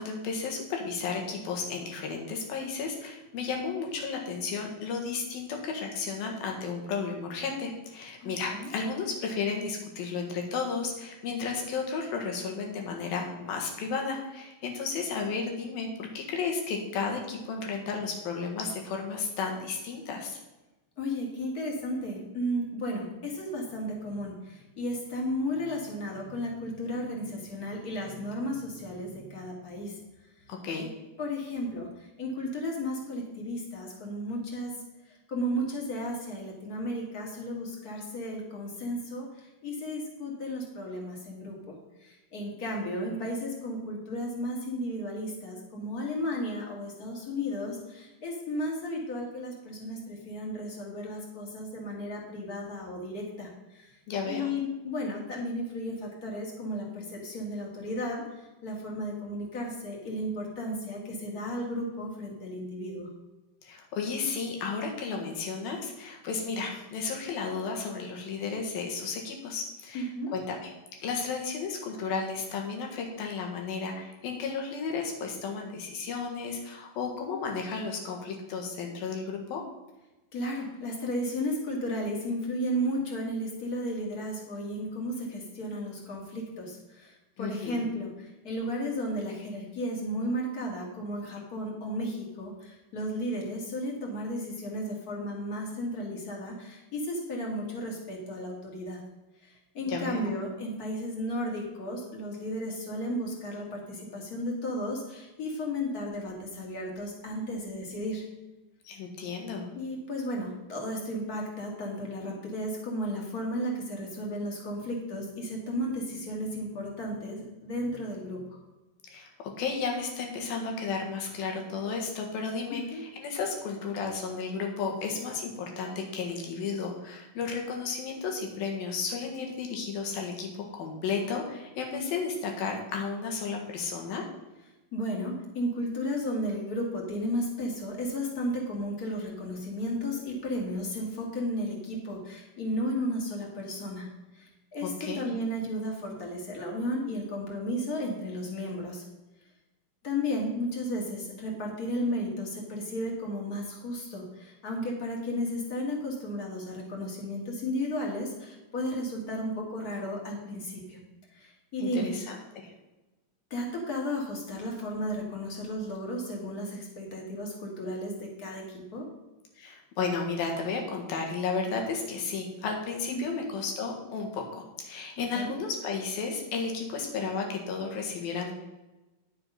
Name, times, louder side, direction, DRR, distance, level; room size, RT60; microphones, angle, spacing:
voice 1, 0.0-20.4 30.5-30.9 54.1-54.5 63.6-70.7 71.0-79.6 87.4-87.8 99.9-100.3 108.9-109.7 119.1-134.2 144.8-145.4 161.8-162.7 169.6-178.5, left 5 dB, 85° left, 1 dB, 3.5 m, -33 dB
voice 2, 8.2-8.7 21.0-30.0 31.2-34.7 35.3-41.7 42.0-53.9 54.2-58.2 58.6-63.1 69.9-70.3 80.3-99.0 99.4-108.2 109.7-118.6 122.7-123.0 134.9-144.1 144.3-149.0 150.0-161.0 161.3-162.2 163.5-169.1 173.1-173.5 175.3-175.5, equal, 30° left, -1 dB, 2.2 m, -34 dB
10.5 x 6.9 x 5.6 m, 1.1 s
omnidirectional pair, 4.0 m